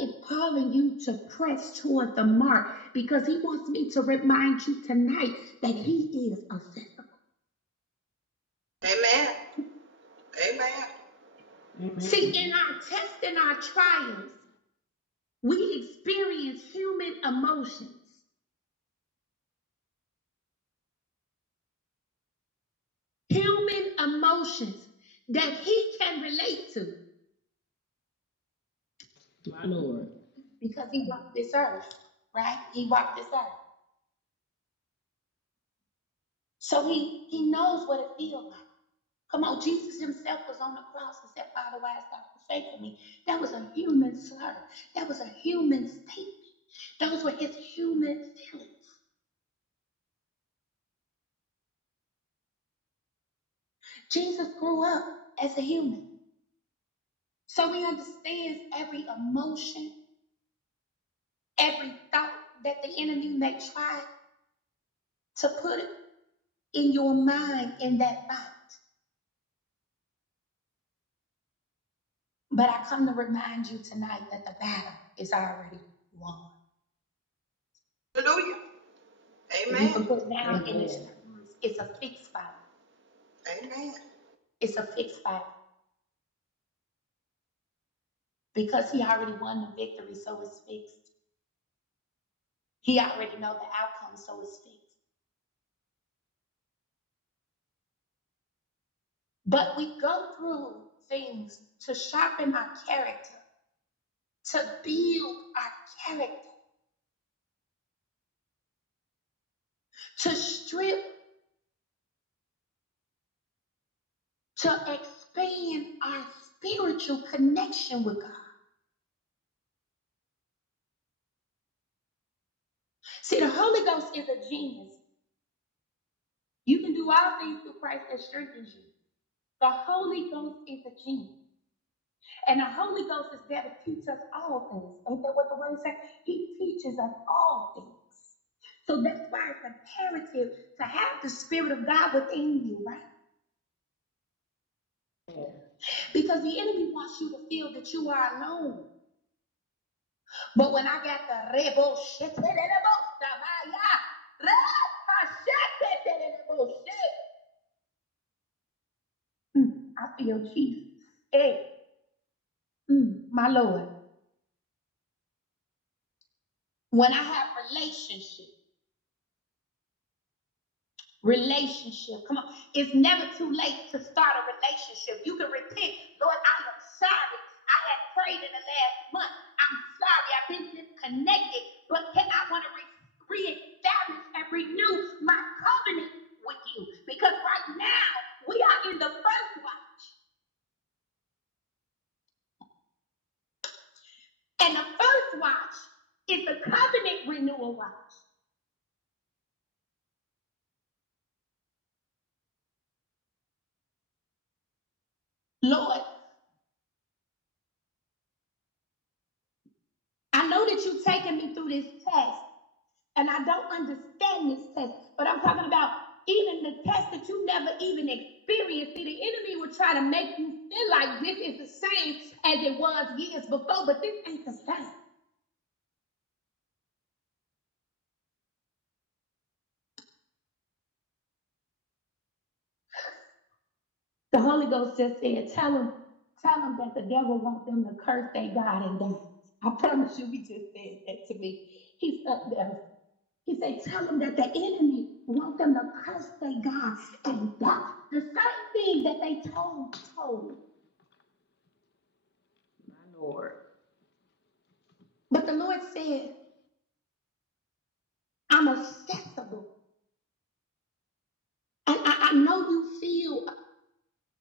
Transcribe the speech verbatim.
is calling you to press toward the mark, because he wants me to remind you tonight that he is accessible. Amen. Amen. Amen. See, in our tests and our trials, we experience human emotions. Human emotions that he can relate to. My Lord. Because he walked this earth, right? He walked this earth. So he, he knows what it feels like. Come on, Jesus himself was on the cross and said, Father, why hast thou forsaken me? That was a human slur. That was a human statement. Those were his human feelings. Jesus grew up as a human. So he understands every emotion, every thought that the enemy may try to put in your mind in that fight. But I come to remind you tonight that the battle is already won. Hallelujah. Amen. You can put down in this, it's a fixed fight. Amen. It's a fixed fight. Because he already won the victory, so it's fixed. He already knows the outcome, so it's fixed. But we go through things to sharpen our character, to build our character, to strip, to expand our spiritual connection with God. See, the Holy Ghost is a genius. You can do all things through Christ that strengthens you. The Holy Ghost is a genius. And the Holy Ghost is there to teach us all things. Ain't that what the word says? He teaches us all things. So that's why it's imperative to have the Spirit of God within you, right? Yeah. Because the enemy wants you to feel that you are alone. But when I got the rebo shit, I feel Jesus. Hey, mm, my Lord. When I have relationship, relationship, come on. It's never too late to start a relationship. You can repent. Lord, I am sorry. I had prayed in the last month. I'm sorry. I've been disconnected. But can I want to re- reestablish and renew my covenant with you? Because right now, we are in the first watch. And the first watch is the covenant renewal watch. Lord, I know that you've taken me through this test, and I don't understand this test, but I'm talking about even the test that you never even experienced. See, the enemy will try to make you feel like this is the same as it was years before, but this ain't the same. The Holy Ghost just said, tell them, tell them that the devil wants them to curse their God and die. I promise you, he just said that to me. He's up there. He said, tell them that the enemy wants them to curse their God and die. The same thing that they told, told. My Lord. But the Lord said, I'm accessible. And I, I know you feel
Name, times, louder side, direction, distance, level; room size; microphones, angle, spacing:
voice 1, 0.0-6.8 12.0-14.2 15.4-17.9 23.3-24.7 25.3-26.9 30.6-31.9 32.3-33.5 36.6-38.6 39.3-41.1 41.5-42.2 42.5-46.3 46.7-48.6 53.8-55.0 55.4-56.0 57.5-58.0 58.2-59.9 61.6-64.0 65.4-65.8 66.7-68.5 72.5-75.7 76.1-76.4 79.7-80.8 81.3-82.1 82.3-82.5 84.6-85.4 88.6-90.8 92.8-94.5 99.5-100.8 101.1-101.5 101.9-103.1 104.5-105.7 106.0-106.3 110.0-111.0 114.6-115.0 115.3-116.3 116.6-118.5 123.0-124.9 126.7-127.5 127.8-128.7 129.6-131.3 132.3-133.2 133.5-135.9 136.3-137.8 138.9-140.5 140.8-143.0 145.8-148.8 150.3-154.0 154.4-157.1 159.5-160.7 161.3-161.5 162.9-163.9 166.9-168.4 171.2-173.8 174.2-175.9 176.2-176.6 177.0-177.4 177.7-179.3 179.6-179.7 180.0-181.6 181.9-182.8 183.3-183.5 183.8-186.1 186.4-190.1 193.6-193.7 194.6-195.9 196.3-197.9 205.6-206.1 210.3-212.3 213.2-214.9 215.2-215.9 216.3-218.2 218.5-221.5 221.8-222.1 222.4-224.4 224.7-224.9 232.9-233.2 234.3-235.9 236.4-239.2 239.6-241.5 242.0-242.8 243.5-245.0 245.3-246.9 247.2-247.8 248.1-249.9 250.2-250.6 255.3-256.3 258.5-259.6 261.9-263.5, left 2 dB, 30° left, 1.9 m, -28 dB
voice 2, 8.8-9.4 10.3-10.9 78.1-78.6 79.5-80.0 83.4-84.0, right 3 dB, 55° right, 1.8 m, -27 dB
voice 3, 11.8-12.3 29.4-30.1 80.4-81.0 145.3-145.5 249.9-250.0 253.1-253.6, left 2 dB, 50° left, 1.3 m, -33 dB
17.5 x 17.0 x 3.9 m
head